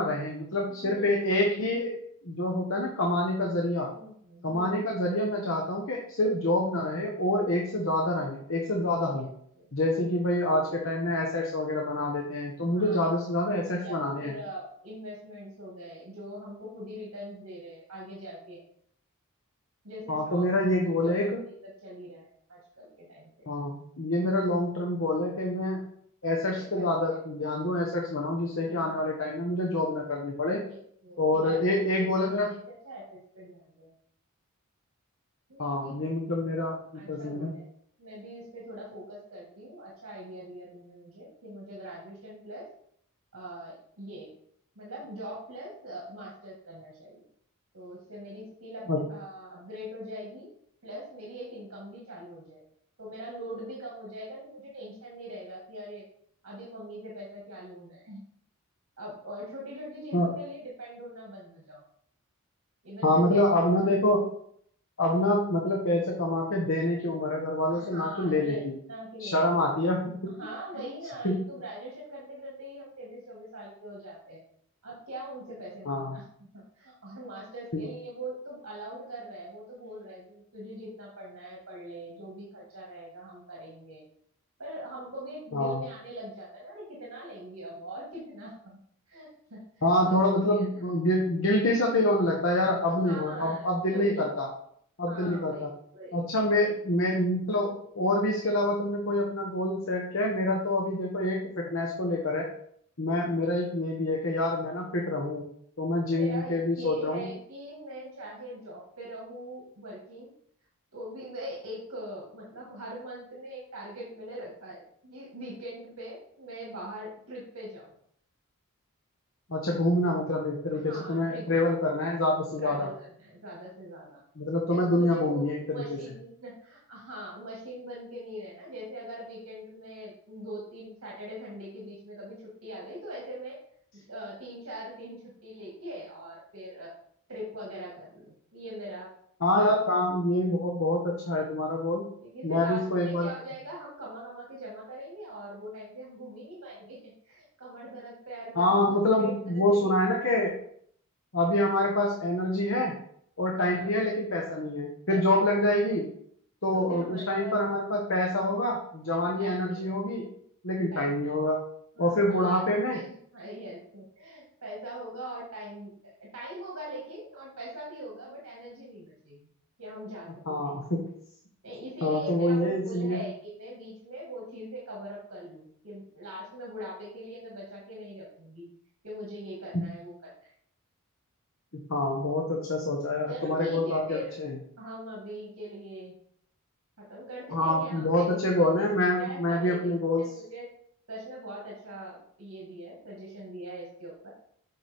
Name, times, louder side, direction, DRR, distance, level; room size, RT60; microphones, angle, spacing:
voice 1, 0.0-1.9 2.2-3.9 4.4-9.3 9.7-14.3 20.1-21.4 23.5-25.9 26.2-30.6 31.2-32.5 35.6-36.8 37.1-37.5 48.9-49.0 60.1-60.3 63.0-64.3 65.0-68.7 69.2-70.3 71.2-71.4 75.9-76.2 77.7-77.8 85.5-85.8 89.8-94.5 95.0-95.7 96.1-102.5 103.0-105.4 105.8-107.3 119.5-122.9 124.4-125.8 139.4-142.1 142.4-143.3 148.6-150.6 151.3-153.0 153.4-156.1 156.6-160.3 160.6-161.6 162.0-163.0 170.5-171.1 172.0-173.2 179.7-179.8 181.7-184.5 187.5-190.3, left 1 dB, 60° left, 0 dB, 1.1 m, -26 dB
voice 2, 0.7-1.2 3.9-4.8 9.1-9.3 9.6-9.7 12.6-13.2 13.8-18.7 19.8-20.7 21.0-21.4 21.6-23.5 24.2-24.5 26.4-27.1 28.6-29.1 30.7-31.8 32.1-33.9 35.5-36.2 36.9-37.7 38.0-42.7 43.3-44.3 44.8-47.2 47.7-50.5 50.8-52.6 53.0-56.0 56.4-58.2 59.0-61.8 62.8-63.4 67.7-69.7 70.3-74.4 74.8-76.2 76.5-84.0 84.6-88.8 89.1-90.8 93.0-93.7 93.9-94.3 95.1-95.7 95.9-96.3 106.1-110.3 110.9-117.9 119.7-119.8 120.7-121.7 122.6-124.2 124.7-133.6 133.9-136.9 137.3-139.1 139.5-139.8 142.2-147.0 147.3-150.1 153.5-153.9 155.1-155.4 156.7-157.6 158.4-158.5 159.2-160.1 160.9-161.3 162.0-162.6 162.9-169.5 169.8-170.7 171.6-178.7 179.0-180.5 183.3-184.3 184.8-186.2 187.0-188.9 189.2-190.7 191.1-194.3, right 1 dB, 70° right, -3 dB, 2.0 m, -42 dB
8.0 x 5.9 x 3.6 m, 0.65 s
head